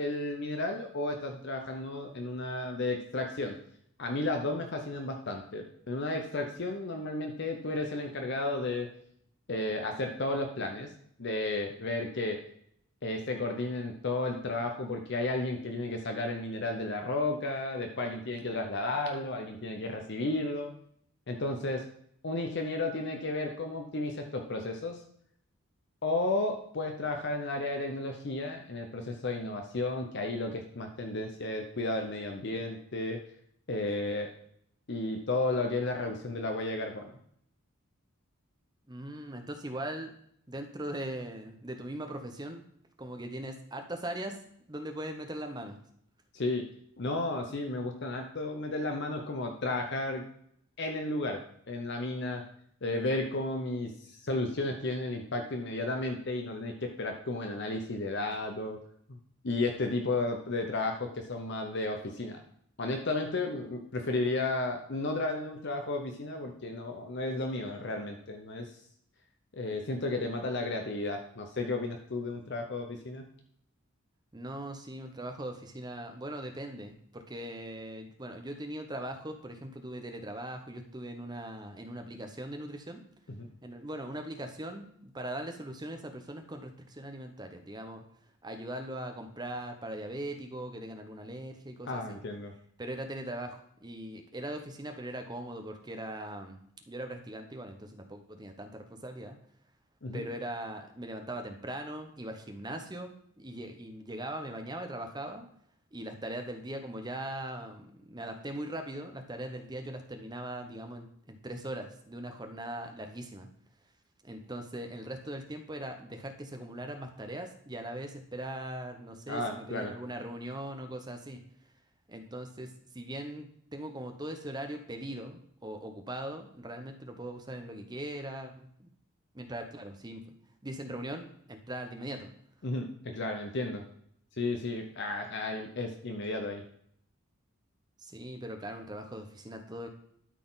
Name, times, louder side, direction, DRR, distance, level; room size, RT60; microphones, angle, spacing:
voice 1, 0.0-3.5 4.0-8.9 9.5-10.9 11.2-12.4 13.0-20.7 21.3-21.8 22.2-25.0 26.0-33.2 33.7-34.3 34.9-37.2 46.3-46.6 47.0-50.2 50.8-51.4 51.7-52.4 52.8-58.8 59.1-59.2 59.4-62.4 62.8-68.7 69.5-73.2 83.3-83.5 91.9-92.5 100.0-100.2 119.3-119.9 132.6-133.8 134.3-136.6, left 2 dB, 50° left, 3 dB, 0.7 m, -33 dB
voice 2, 38.9-40.1 40.5-42.6 43.0-44.4 44.7-45.8 74.3-83.0 83.6-88.0 88.4-92.2 92.8-96.6 96.9-99.4 100.1-105.5 105.9-113.5 114.2-121.4 122.1-128.9 129.3-130.3 130.6-132.3 138.0-139.9, right 1 dB, 20° right, 5 dB, 0.8 m, -40 dB
12.5 x 4.1 x 4.0 m, 0.68 s
head